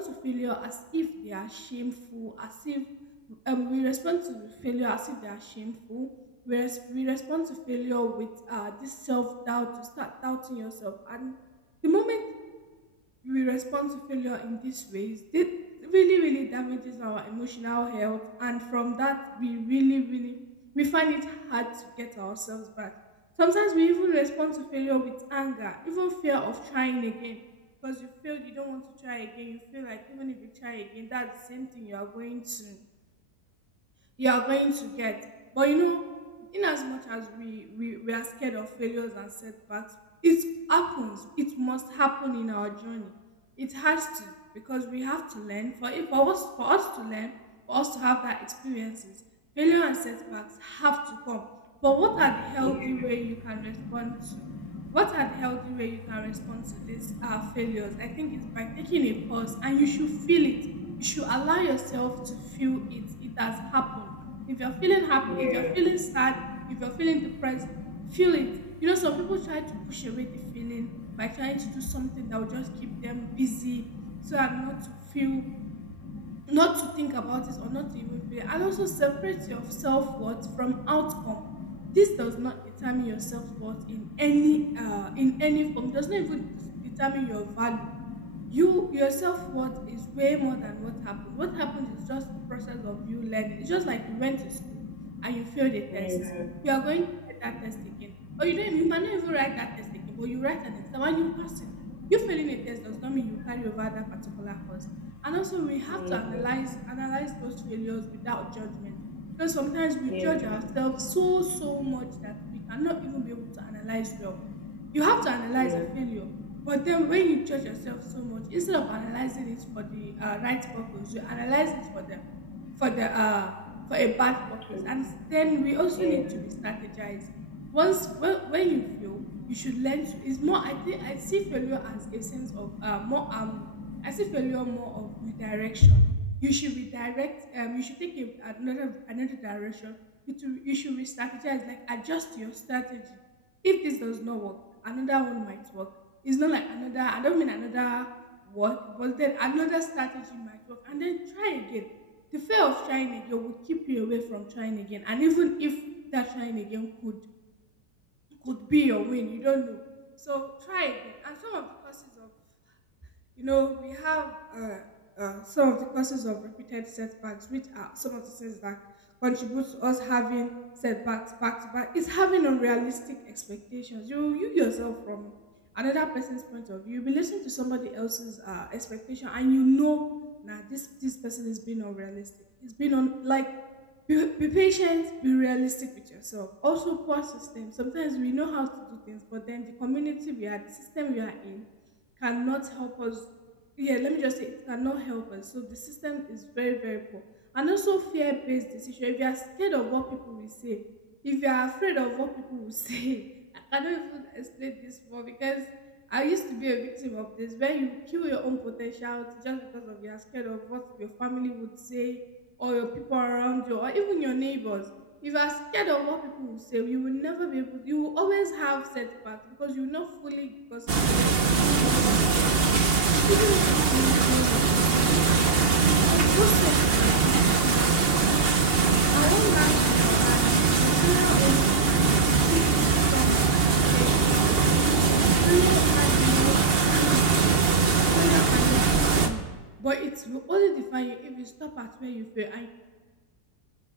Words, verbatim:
to failure as if they are shameful, as if um, we respond to failure as if they are shameful. We, res- we respond to failure with uh, this self-doubt, to start doubting yourself. And the moment we respond to failure in these ways, it really, really damages our emotional health. And from that, we really, really, we find it hard to get ourselves back. Sometimes we even respond to failure with anger, even fear of trying again. Because you failed, you don't want to try again. You feel like even if you try again, that's the same thing you are going to you are going to get. But you know, in as much as we, we, we are scared of failures and setbacks, it happens. It must happen in our journey. It has to, because we have to learn. For it, for us, for us to learn, for us to have that experiences, failure and setbacks have to come. But what are the healthy way you can respond to? What are the healthy way you can respond to these uh, failures? I think it's by taking a pause, and you should feel it. You should allow yourself to feel it. It has happened. If you're feeling happy, if you're feeling sad, if you're feeling depressed, feel it. You know, some people try to push away the feeling by trying to do something that will just keep them busy, so as not to feel, not to think about it, or not to even feel it. And also separate your self-worth from outcome. This does not determine your self-worth in any uh, in any form. It does not even determine your value. You your self-worth is way more than what happened. What happened is just the process of you learning. It's just like you went to school and you failed a test. You are going to write that test again. Or you don't you might not even write that test again, but you write an exam and you pass it. You failing a test does not mean you carry over that particular course. And also we have to analyze analyze those failures without judgment. Because sometimes we yeah. judge ourselves so so much that we cannot even be able to analyze well. You have to analyze a failure, but then when you judge yourself so much, instead of analyzing it for the uh, right purpose, you analyze it for the for the uh, for a bad purpose. And then we also need to be strategized. Once when, when you fail, you should learn to. It's more. I think I see failure as a sense of uh, more. Um, I see failure more of redirection. You should redirect. Um, you should take a, another another direction. You, to, you should re-strategize, like adjust your strategy. If this does not work, another one might work. It's not like another. I don't mean another work, but then another strategy might work, and then try again. The fear of trying again will keep you away from trying again, and even if that trying again could could be your win, you don't know. So try again. And some of the causes of, you know, we have. Uh, Uh, some of the causes of repeated setbacks, which are some of the things that contribute to us having setbacks back to back, is having unrealistic expectations. You, you yourself, from another person's point of view, you be listening to somebody else's uh, expectation, and you know, nah, this this person is being unrealistic. It's been on like be, be patient, be realistic with yourself. Also, poor system. Sometimes we know how to do things, but then the community we are, the system we are in, cannot help us. Yeah, let me just say it cannot help us. So the system is very, very poor. And also fear-based decision. If you are scared of what people will say, if you are afraid of what people will say, I cannot even explain this more, because I used to be a victim of this, where you kill your own potential just because of you are scared of what your family would say, or your people around you, or even your neighbors. If you are scared of what people will say, you will never be able. You will always have setbacks because you will not fully because. But it will only define you if you stop at where you fail. And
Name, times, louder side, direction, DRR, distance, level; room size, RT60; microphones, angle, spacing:
voice 1, 0.0-2.8 3.5-6.1 6.5-11.3 11.8-12.2 13.2-15.5 15.8-20.3 20.7-21.7 22.0-22.9 23.4-27.4 27.8-32.8 34.2-35.1 35.5-36.0 36.5-39.8 40.2-40.4 40.7-43.1 43.6-44.3 44.7-47.3 47.7-49.1 49.6-51.4 51.8-54.2 54.9-60.6 61.0-64.1 64.5-66.4 66.7-67.6 68.1-68.5 68.8-69.6 69.9-70.3 70.5-70.9 71.2-73.8 74.3-74.7 75.1-75.4 76.5-81.4 81.9-82.5 82.8-86.4 87.0-87.9 88.5-92.2 92.5-94.8 95.2-96.1 96.6-97.0 97.4-98.1 98.4-99.7 100.1-101.5 102.1-104.0 104.4-104.8 105.2-109.0 109.4-114.3 114.9-116.3 116.7-122.2 122.8-123.5 123.9-125.0 125.3-127.2 127.7-129.2 129.5-133.7 134.0-135.9 136.4-139.9 140.4-143.0 143.6-144.5 144.8-145.9 146.2-148.1 148.5-151.8 152.3-155.7 156.1-157.2 158.4-159.8 160.3-162.3 163.4-164.8 165.2-168.8 169.2-170.5 170.8-172.9 173.5-175.3 175.7-180.0 180.4-182.2 182.6-183.4 184.1-190.6 191.0-191.6 192.2-193.2 193.8-197.0 197.5-200.8 201.2-203.2 203.7-205.6 206.1-212.2 212.6-214.8 215.2-222.8 223.3-225.4 225.7-228.3 229.1-233.2 233.5-234.6 235.4-236.5 236.9-237.3 238.1-239.5 239.8-242.7, right 2 dB, 15° right, 6 dB, 0.4 m, -29 dB
voice 2, 52.6-53.1 53.5-55.0 56.1-59.7 60.9-61.4 62.0-63.7 64.3-64.9 65.2-65.8 66.4-66.5 66.7-67.2 67.6-68.2 69.7-74.8 75.3-76.4 77.3-79.0 79.5-80.0 80.4-80.8 81.1-81.2 81.5-82.0 82.8-84.4 85.1-87.3 87.7-88.6 89.5-90.3 90.9-95.5 95.9-96.6 97.5-98.7 99.7-102.1 102.9-110.7 110.9-111.0 111.7-112.9 113.1-115.0 115.6-116.7 117.0-117.1 117.8-118.7 119.3-120.5 121.0-121.5 122.1-122.8 123.7-124.0 124.7-125.4 126.0-127.8 128.7-128.9 129.2-130.5 131.0-133.1 133.5-134.5 134.9-136.1, left 3 dB, 75° left, 3 dB, 2.4 m, -36 dB
sound 1, 220.9-239.3, right 4 dB, 40° right, 1.0 m, -21 dB
28.5 x 10.5 x 3.8 m, 1.4 s
omnidirectional pair, 1.9 m